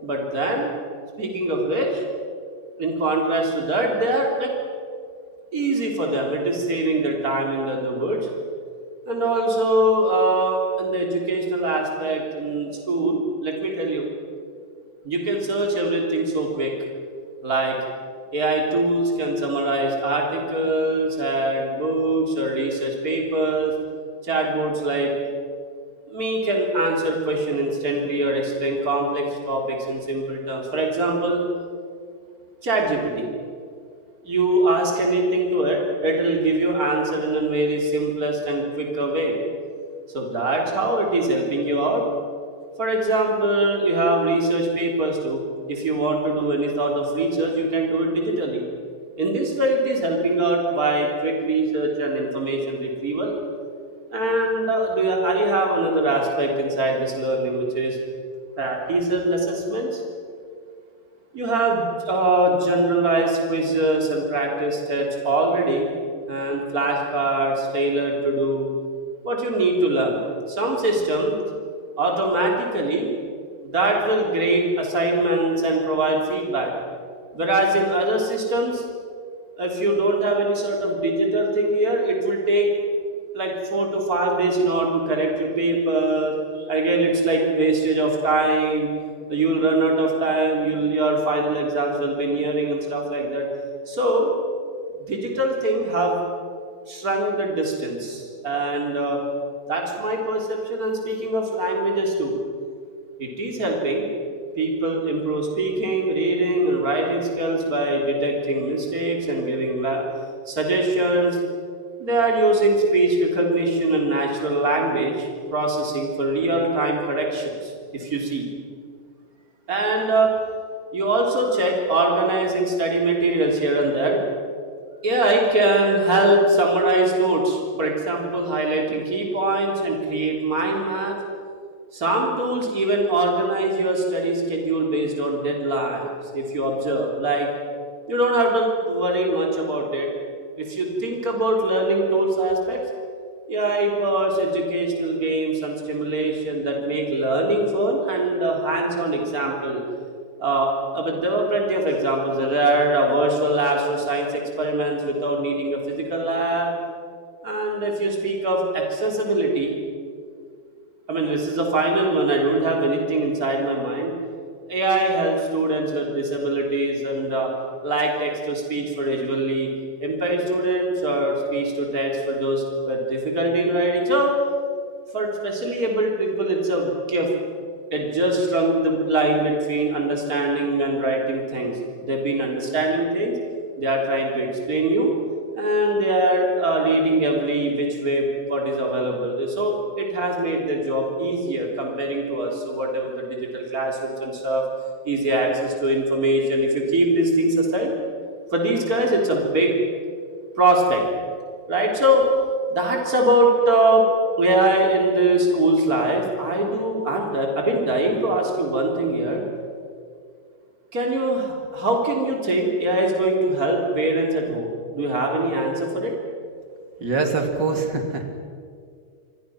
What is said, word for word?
But then, speaking of which, in contrast to that, they are like easy for them. It is saving their time in other words. And also uh, in the educational aspect in school, let me tell you, you can search everything so quick. Like A I tools can summarize articles and books or research papers. Chatbots like me can answer question instantly or explain complex topics in simple terms. For example, ChatGPT. You ask anything to it, it will give you answer in a very simplest and quicker way. So that's how it is helping you out. For example, you have research papers too. If you want to do any sort of research, you can do it digitally. In this way, it is helping out by quick research and information retrieval. And uh, do you, I have another aspect inside this learning, which is practice and assessments. You have uh, generalized quizzes and practice tests already, and flashcards tailored to do what you need to learn. Some systems automatically that will grade assignments and provide feedback. Whereas in other systems, if you don't have any sort of digital thing here, it will take like four to five days in order to correct your paper. Again, it's like wastage of time. You'll run out of time. You'll, your final exams will be nearing and stuff like that. So, digital thing have shrunk the distance, and uh, that's my perception. And speaking of languages too, it is helping people improve speaking, reading, and writing skills by detecting mistakes and giving la- suggestions. They are using speech recognition and natural language processing for real-time corrections, if you see. And uh, you also check organizing study materials here and there. A I can help summarize notes, for example, highlighting key points and create mind maps. Some tools even organize your study schedule based on deadlines, if you observe. Like, you don't have to worry much about it. If you think about learning tools aspects, A I powers educational games and stimulation that make learning fun and a hands-on example. Uh, but there were plenty of examples. There are uh, virtual labs for science experiments without needing a physical lab. And if you speak of accessibility, I mean, this is the final one. I don't have anything inside my mind. A I helps students with disabilities and uh, like text to speech for visually impaired students or speech to text for those with difficulty in writing. So, for specially able people, it's a gift. It just shrunk the line between understanding and writing things. They've been understanding things, they are trying to explain you, and they are uh, reading every which way what is available. So it has made the job easier comparing to us. So whatever the digital classrooms and stuff, easy access to information. If you keep these things aside, for these guys it's a big prospect, right? So that's about uh, A I in the school's life. I do. I'm, I've been dying to ask you one thing here. Can you? How can you think A I is going to help parents at home? Do you have any answer for it? Yes, of course.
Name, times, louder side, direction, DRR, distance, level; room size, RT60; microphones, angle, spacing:
voice 1, 0.0-0.7 1.2-2.0 2.8-4.5 5.5-8.3 9.1-14.1 15.0-16.7 17.4-17.8 18.3-23.7 24.2-25.1 26.1-31.4 32.6-33.3 34.2-39.4 40.1-42.0 42.8-45.4 45.7-48.6 49.2-53.4 54.1-58.0 58.6-60.0 61.3-65.9 66.3-68.7 69.2-70.2 70.5-71.4 72.0-73.1 73.6-76.7 77.3-78.8 79.6-82.7 83.3-86.4 86.7-88.9 89.3-93.5 93.9-94.3 95.1-96.2 96.9-99.2 99.7-102.3 103.2-104.1 104.6-110.0 110.5-111.4 112.0-118.5 119.7-120.3 120.9-124.2 125.0-131.2 131.9-137.5 138.1-140.1 140.6-142.8 143.5-149.8 150.4-156.7 157.4-159.7 161.1-164.2 164.7-167.5 167.8-169.7 170.0-174.3 175.1-177.3 177.9-183.4 183.8-185.1 185.5-194.6 195.0-197.9 198.5-199.8 200.6-201.0 201.7-202.3 202.7-204.0 204.4-209.4 210.9-216.1, right 2 dB, 50° right, 0 dB, 4.0 m, -22 dB
voice 2, 217.0-218.3, right 4 dB, 70° right, 4 dB, 3.6 m, -24 dB
29.5 x 25.5 x 6.1 m, 2.1 s
omnidirectional pair, 2.0 m